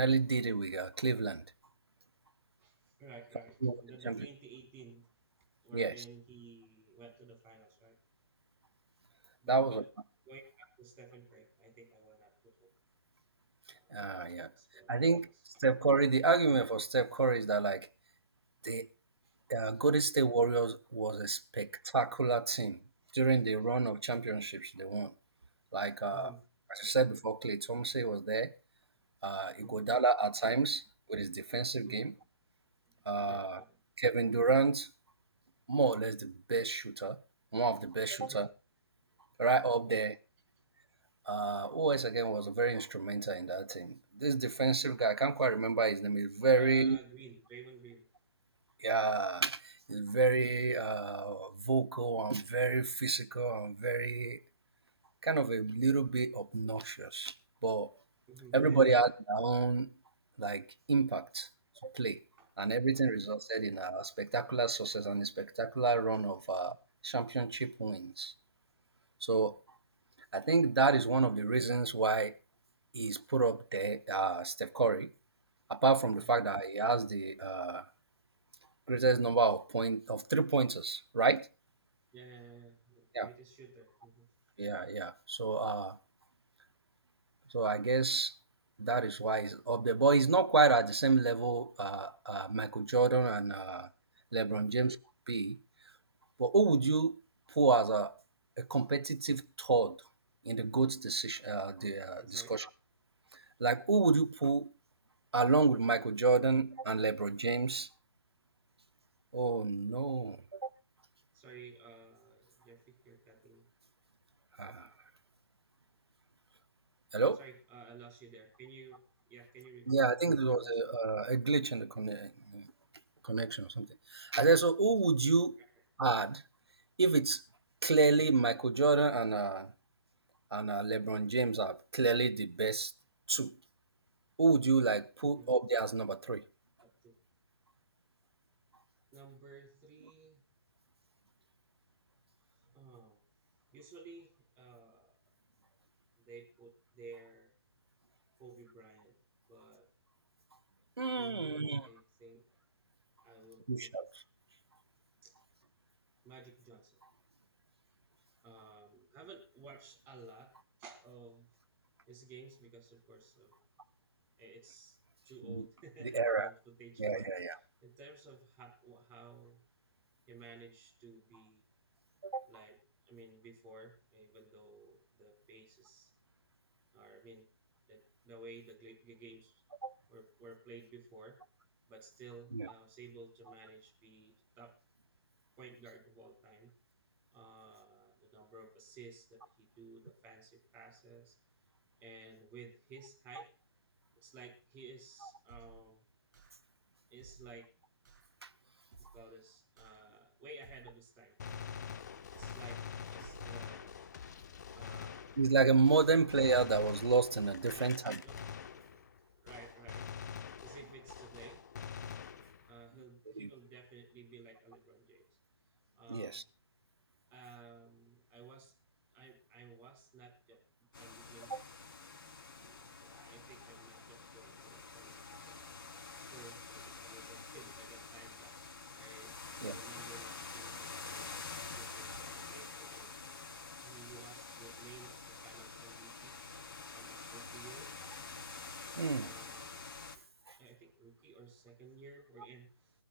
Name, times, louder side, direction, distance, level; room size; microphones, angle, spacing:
voice 1, 0.0-1.4 3.6-3.8 4.1-4.2 5.7-5.9 9.5-9.8 13.9-14.5 14.9-15.3 15.6-17.9 18.6-18.9 19.5-22.8 23.1-25.1 25.7-26.3 26.7-28.5 29.2-30.8 31.1-32.1 33.1-33.6 34.0-34.9 35.7-37.2 37.5-38.5 39.4-40.2 41.3-47.0 48.8-54.4 55.2-57.3 57.6-57.9 58.5-59.9 60.4-61.5 61.8-62.2 62.6-66.8 67.0-68.3 69.2-69.6 70.3-72.3 72.9-75.1 75.7-77.9 78.9-81.5 83.1-83.3 84.6-86.0 87.5-88.3 88.8-93.9 94.3-95.0 95.3-95.6 96.4-97.2 97.6-98.1 98.6-100.0 100.5-102.7 103.3-104.7 105.3-107.9 109.3-110.7 114.6-114.9 117.1-117.4 119.9-122.7 123.2-125.6 126.0-126.4 127.0-127.4 127.8-129.7 130.5-132.9 133.3-133.6 134.4-136.4 151.0-151.9 153.7-154.1 165.6-165.7 166.1-166.5 167.0-167.6 172.2-172.4 179.8-179.9 182.5-182.7 198.4-198.5 205.4-208.2 213.4-213.5 216.1-216.4 221.5-221.6 229.6-229.8 239.0-239.3, right 4 dB, 75° right, 0.8 m, -30 dB
voice 2, 2.6-5.1 5.6-8.0 9.4-9.9 10.3-12.7 13.7-13.9 14.3-15.4 19.2-19.3 26.1-26.5 26.8-27.0 29.6-29.8 31.4-32.2 32.9-33.8 38.2-38.4 39.8-40.1 46.5-48.1 58.3-59.1 62.4-62.5 62.8-63.1 76.2-76.3 82.1-84.3 94.5-94.8 102.2-102.6 111.3-113.7 114.7-114.9 117.3-120.8 135.2-135.5 136.8-137.2 139.1-140.4 142.5-143.2 143.7-145.2 146.2-147.5 148.4-149.2 149.5-149.9 151.2-152.5 153.2-153.9 155.2-155.4 156.2-157.0 158.4-160.5 160.8-161.5 162.1-163.6 164.4-165.0 165.3-167.3 167.8-169.6 170.3-171.6 172.5-172.8 173.1-176.1 176.9-177.5 177.9-179.6 180.1-181.4 181.9-184.8 185.6-186.8 187.3-191.4 192.0-193.5 194.2-196.0 197.1-197.7 199.0-201.4 202.3-202.8 203.1-203.9 204.7-205.4 206.0-206.2 207.7-208.5 208.9-209.0 209.3-210.1 210.6-211.7 212.7-215.3 216.0-216.5 217.3-218.7 219.1-221.6 222.6-225.6 226.1-231.3 231.8-233.2 233.7-236.3 236.9-237.9 239.1-239.9 240.1-240.2 240.6-242.9, right 4 dB, 15° right, 3.4 m, -55 dB
sound 1, 195.5-195.9 196.3-196.7 197.2-197.6 198.1-198.3 198.9-199.3 199.8-200.2 200.6-201.0 201.5-201.9 202.3-202.8 203.2-203.6, right 5 dB, 50° right, 7.2 m, -56 dB
Gunshot gunfire, 201.4-209.2 209.5-212.8, left 7 dB, 45° left, 1.0 m, -46 dB
sound 2, 220.9-240.2, left 4 dB, 60° left, 3.1 m, -48 dB
23.5 x 14.5 x 2.2 m
figure-of-eight pair, 140°, 13 cm